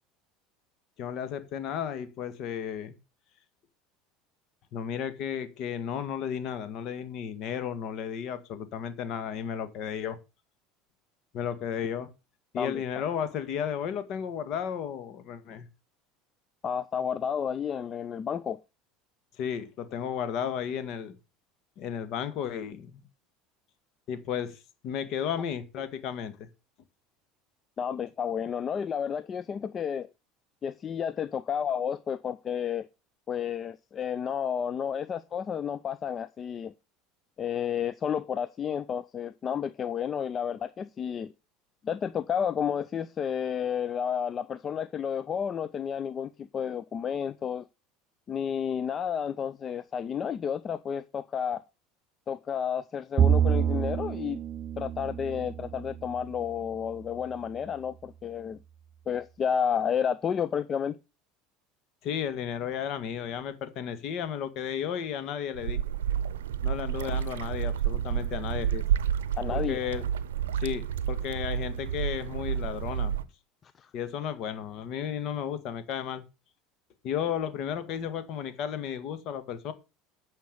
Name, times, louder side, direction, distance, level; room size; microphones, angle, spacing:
voice 1, 1.0-3.0 4.7-10.2 11.3-12.1 12.5-15.7 19.4-21.1 21.8-23.1 24.1-24.6 24.8-26.5 62.0-65.8 66.6-68.9 69.5-70.0 70.6-73.1 73.9-76.2 77.0-79.7, left 8 dB, 55° left, 1.9 m, -33 dB
voice 2, 16.6-18.6 27.8-30.1 30.6-32.9 33.3-36.7 37.4-41.3 41.8-47.6 48.3-51.6 52.3-54.4 54.8-58.6 59.1-61.0 69.4-69.8 73.6-73.9, left 8 dB, 35° left, 0.6 m, -31 dB
Bowed string instrument, 53.2-56.7, right 9 dB, 40° right, 0.4 m, -27 dB
sound 1, 65.6-73.3, right 9 dB, 85° right, 0.6 m, -30 dB
9.3 x 5.8 x 6.8 m
hypercardioid pair, 80°, 0 cm